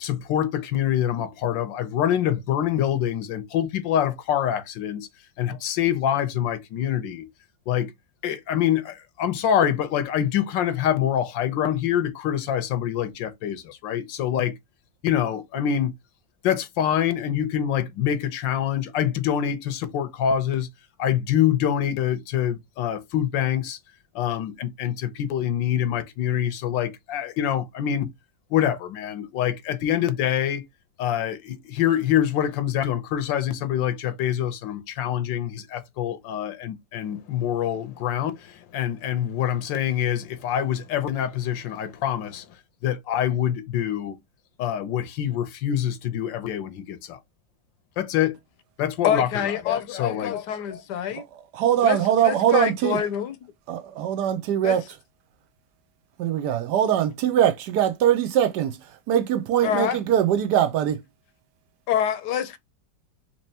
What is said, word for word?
support the community that I'm a part of. I've run into burning buildings and pulled people out of car accidents and helped save lives in my community. Like, I mean, I'm sorry, but like, I do kind of have moral high ground here to criticize somebody like Jeff Bezos, right? So like, you know, I mean, that's fine. And you can like make a challenge. I do donate to support causes. I do donate to, to uh, food banks um, and, and to people in need in my community. So like, you know, I mean, whatever, man. Like at the end of the day, uh, here here's what it comes down to. I'm criticizing somebody like Jeff Bezos, and I'm challenging his ethical uh, and and moral ground. And and what I'm saying is, if I was ever in that position, I promise that I would do uh, what he refuses to do every day when he gets up. That's it. That's what I'm okay, talking about. I've, so I've like, got something to say. Hold on, let's, hold on, hold on, T. Uh, hold on, T-Rex. Let's, What do we got? Hold on. T-Rex, you got thirty seconds. Make your point, All make right. it good. What do you got, buddy? All right, let's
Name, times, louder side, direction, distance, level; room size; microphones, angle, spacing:
voice 1, 0.0-5.1 5.4-7.3 7.7-7.9 8.2-14.5 15.0-15.9 16.4-20.7 21.0-23.8 24.1-28.1 28.5-30.6 31.0-42.4 42.8-44.2 44.6-47.2 48.0-48.3 48.8-50.5 50.7-50.8, left 10 dB, 85° left, 1.4 m, -25 dB
voice 2, 49.0-51.2 51.8-52.0 52.2-53.3 54.6-54.8 59.6-60.0 61.9-62.6, left 9 dB, 70° left, 1.1 m, -26 dB
voice 3, 51.5-53.0 53.7-54.8 56.2-61.0, right 10 dB, 75° right, 1.1 m, -22 dB
4.3 x 3.0 x 2.8 m
omnidirectional pair, 2.0 m